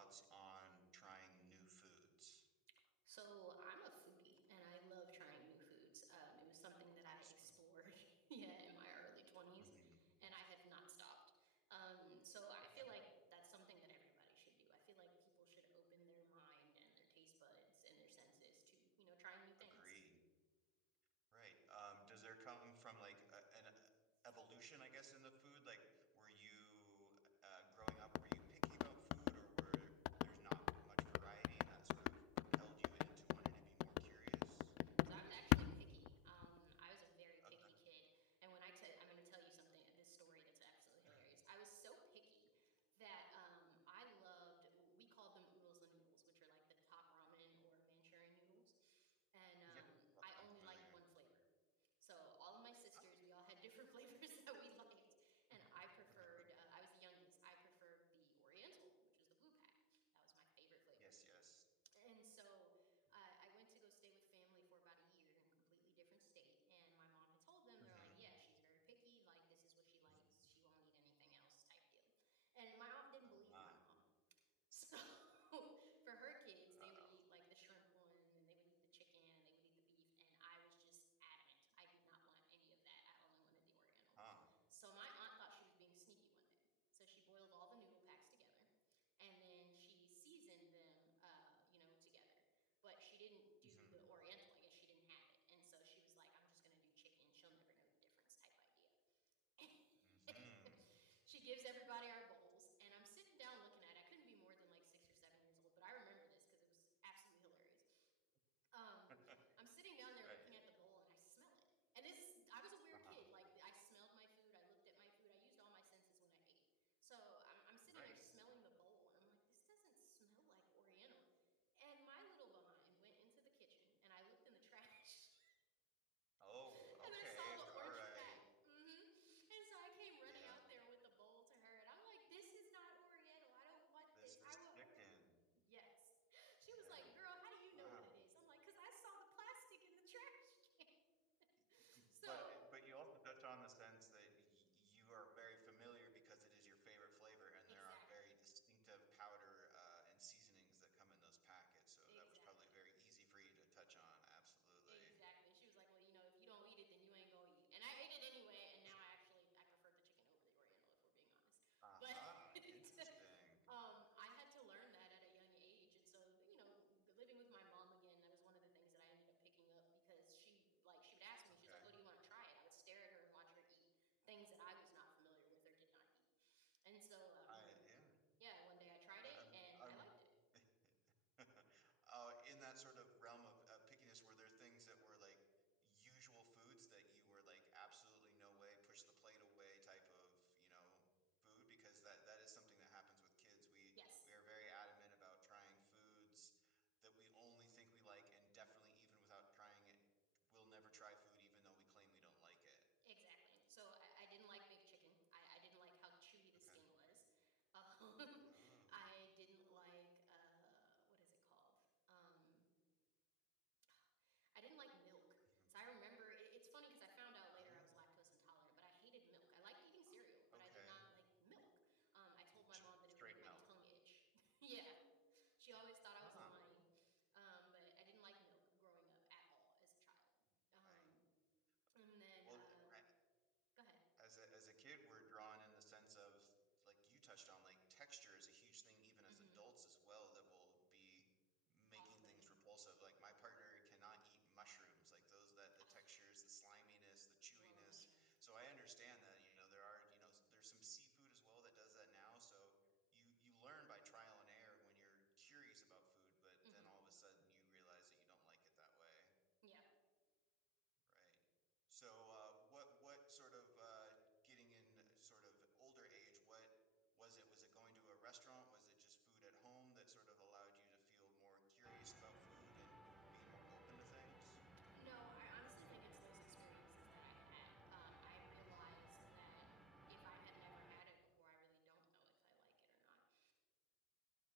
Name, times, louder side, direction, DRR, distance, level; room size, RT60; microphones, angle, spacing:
voice 1, 0.0-2.5 7.0-7.3 9.6-10.0 12.8-12.9 19.7-20.2 21.3-23.9 24.2-29.9 30.2-34.8 37.4-37.7 41.0-41.3 49.7-49.8 50.1-51.0 52.9-53.1 61.0-61.7 67.8-68.2 70.1-70.6 73.2-73.8 76.8-77.1 84.2-84.5 93.6-94.0 100.0-100.7 109.3-109.4 110.2-110.5 113.0-113.2 117.9-118.2 126.4-128.4 130.3-130.6 134.1-135.4 136.7-137.1 137.7-138.1 141.9-155.2 158.8-158.9 161.8-162.8 163.2-163.6 171.7-171.9 177.5-178.2 179.2-180.0 180.5-180.9 181.4-185.4 185.8-191.0 191.4-193.9 194.3-200.0 200.4-202.8 206.7-206.8 208.6-208.9 215.6-215.7 217.5-217.9 220.5-221.0 222.7-222.8 223.2-223.6 226.2-226.5 230.8-231.1 232.4-233.0 234.2-241.2 241.7-252.7 253.1-259.3 261.1-261.4 261.9-264.2 264.4-266.7 267.2-274.6, right 6 dB, 40° right, 5 dB, 2.4 m, -65 dB
voice 2, 3.0-19.8 34.8-51.4 52.0-58.9 59.2-61.0 61.8-74.0 74.3-74.4 74.7-84.2 84.7-86.4 86.9-92.3 92.8-99.2 99.6-100.4 100.8-108.1 108.7-109.2 109.6-111.6 111.9-116.6 117.0-121.2 121.7-125.6 126.7-128.4 128.6-135.0 135.6-140.9 141.7-142.6 147.7-148.2 152.1-152.5 154.9-163.4 163.7-177.8 178.4-180.1 193.9-194.2 203.0-212.7 213.9-223.3 223.7-225.0 225.3-230.3 230.7-231.2 231.9-232.9 233.8-234.0 239.3-239.6 241.9-242.4 245.8-246.1 247.6-248.1 256.6-256.9 259.6-259.9 274.9-279.7 280.1-283.5, right 7 dB, 85° right, 5 dB, 1.4 m, -64 dB
sound 1, 27.8-35.2 35.5-36.6, left 19 dB, 65° left, 0.3 m, -42 dB
sound 2, 271.8-281.0, right 1 dB, 10° right, 1.1 m, -65 dB
17.5 x 15.0 x 2.2 m, 1.4 s
supercardioid pair, 105°, 0 cm